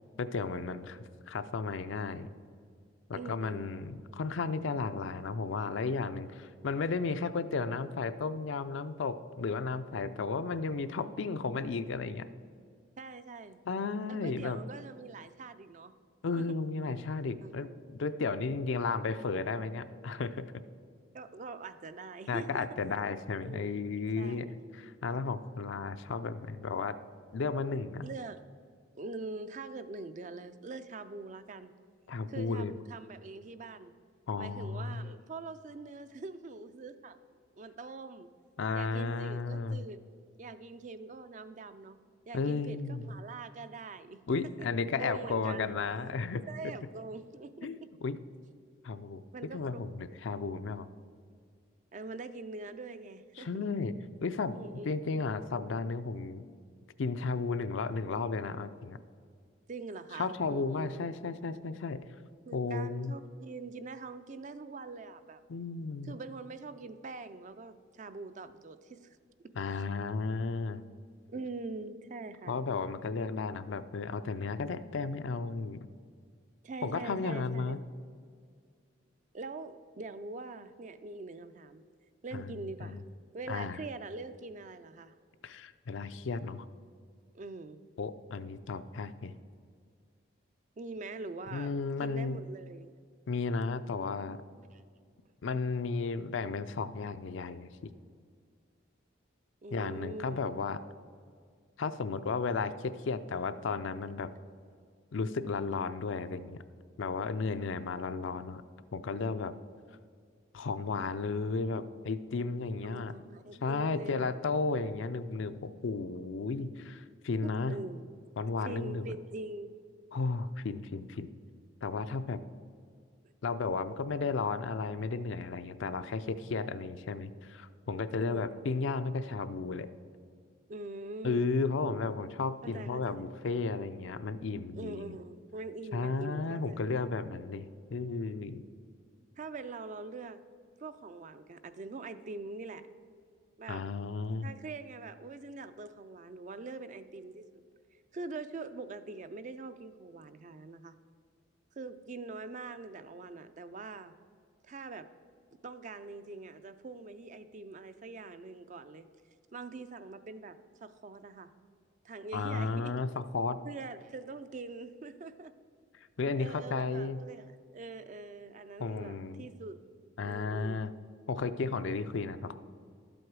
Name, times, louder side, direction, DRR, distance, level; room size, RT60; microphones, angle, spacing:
voice 1, 0.2-2.3 3.1-12.3 13.7-14.6 16.2-20.5 22.3-27.0 27.3-28.1 32.1-32.7 34.3-35.1 38.6-39.8 42.3-43.1 44.3-46.4 47.6-48.2 48.8-50.9 53.4-53.9 54.2-54.6 54.9-56.4 57.0-59.0 60.2-62.0 62.5-63.1 65.5-66.1 69.5-70.8 72.5-75.8 76.8-77.8 82.3-82.5 82.8-82.9 83.5-83.8 85.4-86.6 88.0-89.3 91.5-92.4 93.3-94.4 95.4-97.7 99.7-100.8 101.8-104.3 105.1-106.6 107.0-108.6 108.9-109.5 110.5-113.1 113.6-117.8 118.4-119.1 120.1-121.3 121.8-122.4 123.4-129.9 131.2-135.2 135.9-138.6 143.7-144.5 162.3-163.6 166.2-167.2 168.8-169.5 170.2-170.9 171.3-172.6, left 4 dB, 75° left, 11 dB, 0.5 m, -34 dB
voice 2, 3.1-3.6 13.0-13.6 14.1-15.9 16.4-16.5 17.4-17.7 21.1-22.7 23.4-24.6 28.0-28.4 28.9-31.7 32.3-33.9 34.4-37.2 37.6-38.3 38.7-40.0 40.4-42.0 42.3-44.2 45.0-45.7 46.5-47.7 49.3-49.9 51.9-53.6 54.5-55.0 59.7-61.1 62.5-65.4 66.0-69.1 69.7-69.8 71.3-72.6 76.6-77.8 79.3-81.8 82.2-83.0 83.3-85.1 87.3-87.8 90.8-91.7 92.0-92.9 94.7-94.8 99.6-100.4 112.8-114.3 117.4-118.0 118.6-119.7 128.2-128.5 130.7-131.5 132.6-133.2 134.8-136.8 139.4-140.4 140.8-142.9 143.6-143.8 144.4-147.6 148.1-150.9 151.8-154.1 154.6-155.1 155.6-159.1 159.5-161.5 162.0-163.0 163.6-165.5 166.4-169.8 170.2-170.8, right 3 dB, 40° right, 12 dB, 0.4 m, -43 dB
12.0 x 7.8 x 4.7 m, 2.1 s
head